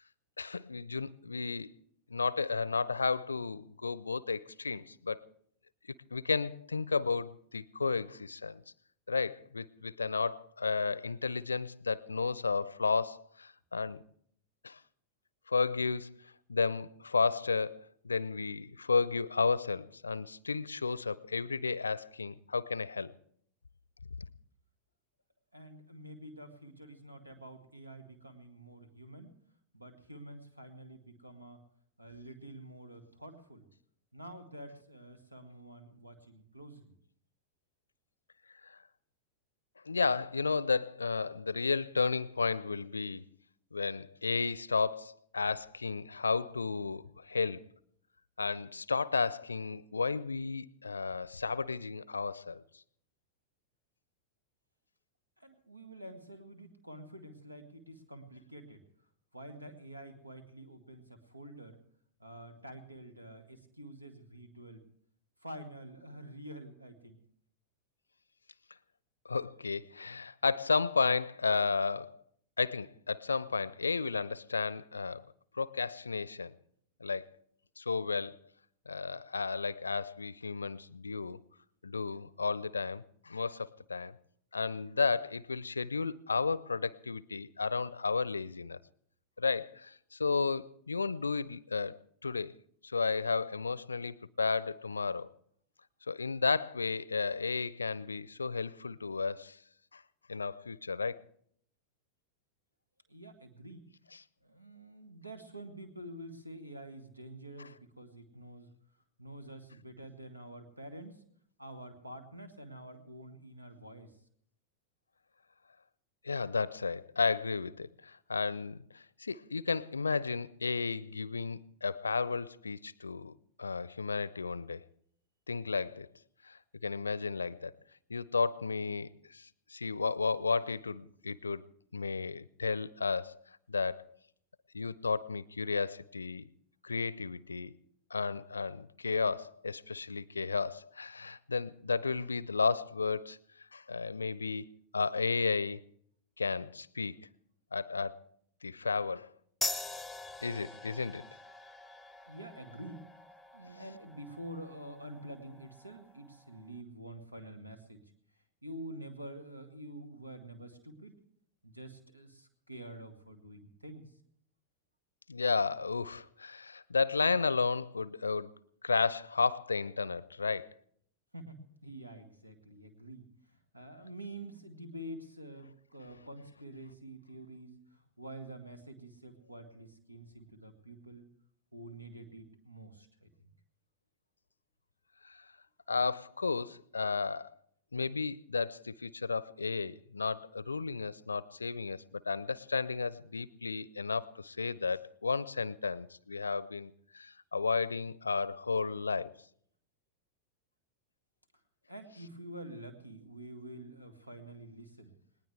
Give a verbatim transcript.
we jun- we not uh, not have to go both extremes, but you, c- we can think about the coexistence, right, with with an art, uh, intelligence that knows our flaws and forgives them faster than we forgive ourselves, and still shows up every day asking, how can I help? And maybe the future is not about A I becoming more human, but humans finally become a, a little more uh, thoughtful. Now that's uh, someone watching closely. Yeah, you know that uh, the real turning point will be when AI stops asking how to help and start asking why we uh, sabotaging ourselves. And we will answer it with confidence like it is complicated, while the A I quietly opens a folder uh, titled uh, Excuses V twelve Final uh, Real, I think. Okay. At some point, uh, I think at some point, A I will understand uh, procrastination like so well, uh, uh, like as we humans do do all the time, most of the time, and that it will schedule our productivity around our laziness, right? So you won't do it uh, today. So I have emotionally prepared tomorrow, so in that way, uh, A I can be so helpful to us in our future, right? Yeah, agree. Mm, that's when people will say A I is dangerous because it knows knows us better than our parents, our partners, and our own inner voice. Yeah, that's right. I agree with it. And see, you can imagine A I giving a farewell speech to uh, humanity one day. Think like this. You can imagine like that. You thought me, s- see what, what, what it would it would may tell us that you taught me curiosity, creativity, and and chaos, especially chaos. Then that will be the last words. Uh, maybe uh, A I can speak at at the farewell. Is it? Isn't it? Yeah, agree. Mm, And before uh, unplugging itself, it's leave one final message. You never, uh, you were never stupid, just uh, scared of uh, doing things. Yeah. Oof. That line alone would uh, would crash half the internet, right? Yeah, exactly. Agree. Uh, memes, debates, uh, co- conspiracy theories, while the message itself quietly skins into the people who needed it most, I think. Of course, uh, maybe that's the future of A I, not ruling us, not saving us, but understanding us deeply enough to say that one sentence we have been avoiding our whole lives. And if we were lucky, we will uh, finally listen.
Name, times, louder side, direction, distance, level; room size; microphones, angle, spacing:
voice 1, 0.4-1.8 2.1-5.2 6.1-8.6 9.1-14.0 14.6-14.8 15.5-16.1 16.5-23.1 38.6-38.8 39.9-43.2 43.7-47.6 48.4-52.6 69.2-72.1 72.6-75.2 75.5-76.5 77.0-77.3 77.8-78.4 78.9-81.4 81.8-84.2 84.5-88.8 89.4-92.5 92.8-95.3 96.1-99.6 99.9-100.0 100.3-101.2 107.6-107.7 116.2-124.8 125.5-126.1 126.4-127.7 128.1-131.7 131.9-133.4 133.7-134.0 134.7-136.5 136.8-137.7 138.1-143.4 143.7-144.6 144.9-145.8 146.4-147.2 147.7-148.1 148.6-149.3 150.4-151.2 165.3-168.5 168.8-170.7 185.2-185.5 185.9-187.5 187.9-199.3, left 4 dB, 75° left, 0.5 m, -33 dB
voice 2, 25.5-29.3 29.7-31.6 32.0-33.7 34.1-37.0 55.4-58.8 59.3-61.8 62.2-64.8 65.4-67.2 103.1-103.9 104.4-108.7 109.2-111.2 111.6-114.1 152.3-153.1 153.5-158.1 158.6-161.2 161.6-164.1 171.3-181.2 181.7-183.5 201.9-205.2, right 1 dB, 85° right, 1.8 m, -48 dB
sound 1, 149.6-156.7, left 2 dB, 5° left, 0.9 m, -43 dB
19.5 x 19.0 x 3.3 m
figure-of-eight pair, 90°, 0 cm